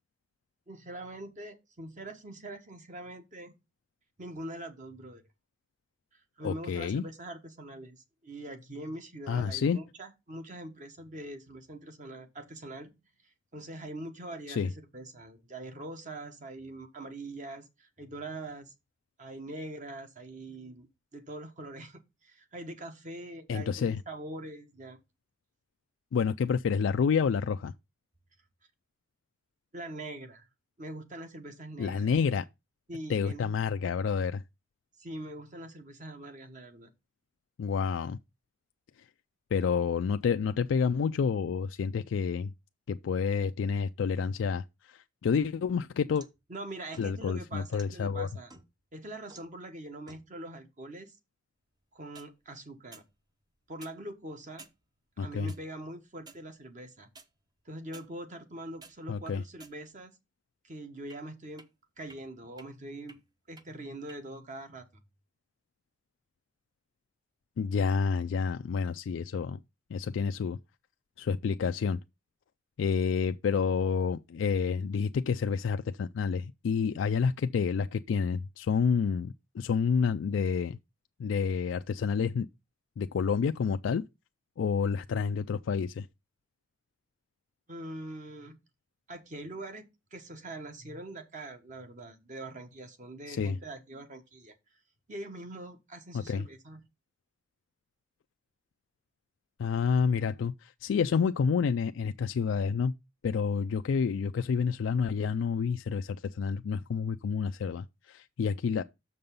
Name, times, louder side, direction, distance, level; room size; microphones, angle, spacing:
voice 1, 0.7-3.5 4.2-5.2 6.4-12.9 13.5-18.7 19.2-20.9 21.1-25.0 29.7-30.5 30.8-32.1 32.9-33.5 35.0-36.9 46.5-48.5 48.9-51.1 51.9-53.0 53.7-54.7 55.2-57.1 57.6-60.1 60.6-61.6 62.0-63.2 63.5-64.9 87.7-88.6 89.1-89.9 90.1-94.5 95.1-96.8, right 1 dB, 40° right, 1.2 m, -43 dB
voice 2, 6.4-7.0 9.3-9.8 14.5-14.7 23.5-24.0 26.1-27.7 31.8-32.4 33.1-34.4 37.6-38.2 39.5-42.5 42.9-46.3 47.0-48.3 55.2-55.5 59.1-59.4 67.6-69.6 69.9-70.6 71.2-72.0 72.8-80.8 81.2-82.5 83.0-84.0 84.6-86.1 93.3-93.6 96.1-96.4 99.6-102.9 103.2-108.8, left 6 dB, 80° left, 0.3 m, -29 dB
sound 1, 46.1-46.4 46.9-47.9 48.5-48.9 49.3-49.6 50.1-50.3 52.0-52.3 52.9-53.1 53.7-54.0 54.6-54.8 55.5-55.6 56.2-56.5 57.1-57.3 57.9-58.1 58.6-59.0 59.5-60.1 61.1-61.2 61.6-61.7 62.1-62.2 62.6-62.7 63.1-63.2 63.6-63.7 64.1-64.2, right 3 dB, 20° right, 0.7 m, -52 dB
6.7 x 5.4 x 5.4 m
head